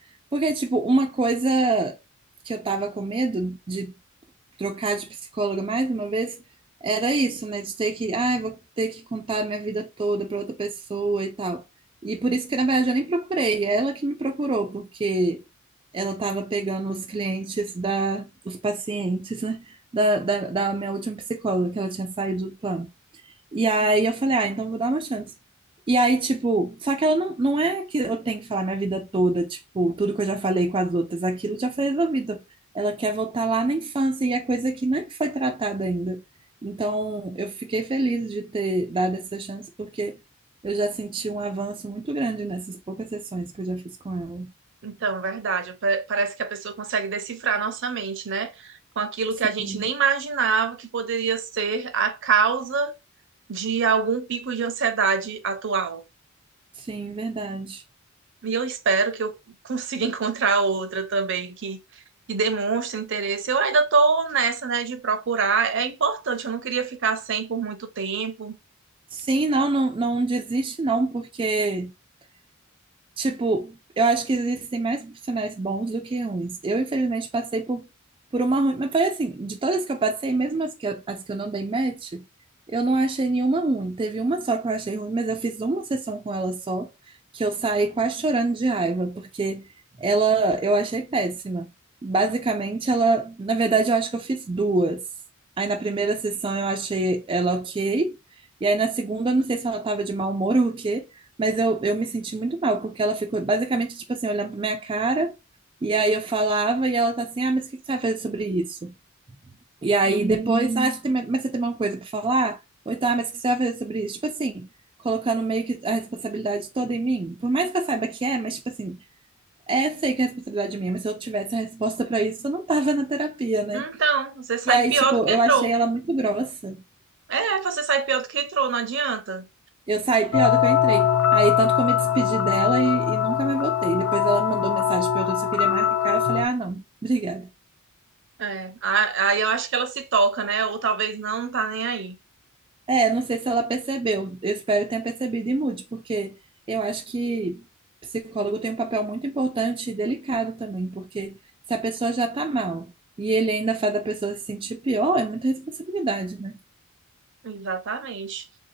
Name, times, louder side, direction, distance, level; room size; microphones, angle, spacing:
voice 1, 0.3-2.0 2.5-3.9 4.6-6.4 6.8-11.6 12.0-15.4 15.9-22.9 23.5-25.3 25.9-32.4 32.7-36.2 36.6-40.1 40.6-44.5 49.6-49.9 56.8-57.8 69.1-71.9 73.2-77.9 78.3-82.2 82.7-86.9 87.3-89.7 90.0-91.7 92.0-95.0 95.6-98.1 98.6-101.1 101.4-105.4 105.8-108.9 109.8-112.6 112.9-114.7 115.0-119.0 119.7-123.8 124.7-126.8 129.9-137.5 142.9-146.3 146.7-147.6 148.1-151.4 151.7-152.9 153.2-156.6, right 3 dB, 25° right, 0.3 m, -25 dB
voice 2, 44.8-52.9 53.5-56.0 58.4-59.4 59.6-61.8 62.3-68.6 123.7-125.7 127.3-129.5 138.4-142.2 157.4-158.4, right 5 dB, 60° right, 0.6 m, -24 dB
sound 1, 130.3-136.5, left 9 dB, 75° left, 0.4 m, -21 dB
3.4 x 2.7 x 2.6 m
head